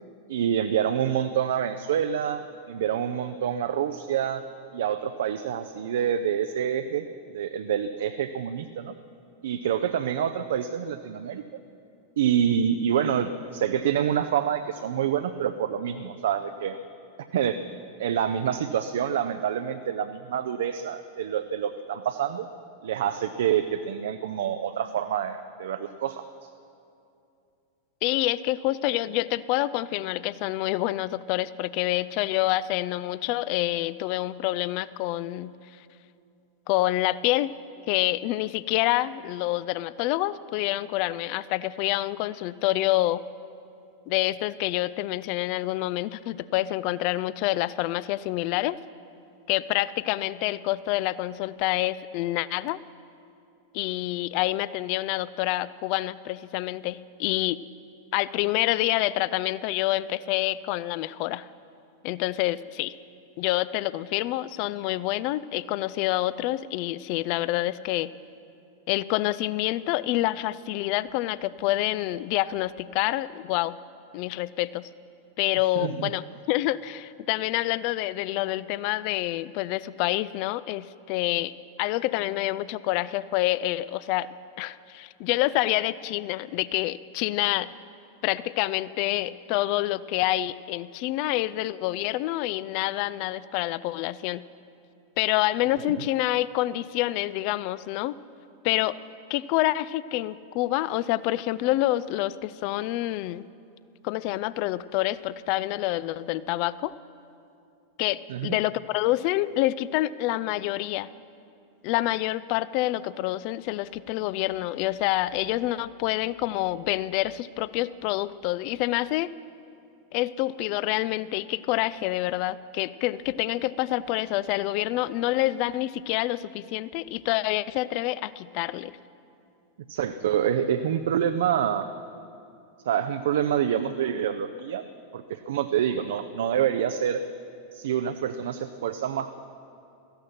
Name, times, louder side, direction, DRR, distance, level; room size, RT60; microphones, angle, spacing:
voice 1, 0.3-2.4 2.7-4.4 4.7-7.0 7.3-9.0 9.4-11.4 12.2-16.8 17.2-17.7 18.0-22.5 22.8-26.2 75.8-76.1 95.8-96.0 108.3-108.6 129.9-131.9 132.8-134.8 135.1-137.2 137.7-139.4, right 9 dB, 60° right, 9 dB, 0.5 m, -27 dB
voice 2, 28.0-35.5 36.7-37.5 37.9-43.2 44.1-48.8 49.5-52.8 53.7-57.6 58.1-61.4 62.0-62.9 63.4-68.1 68.9-73.8 74.1-74.9 75.4-84.3 84.6-87.7 88.2-94.5 95.2-98.2 98.6-99.0 99.3-103.4 104.0-106.9 108.0-111.1 111.8-119.3 120.1-128.9, left 16 dB, 45° left, 18 dB, 0.4 m, -27 dB
17.0 x 14.0 x 5.8 m, 2.6 s
figure-of-eight pair, 90°, 0 cm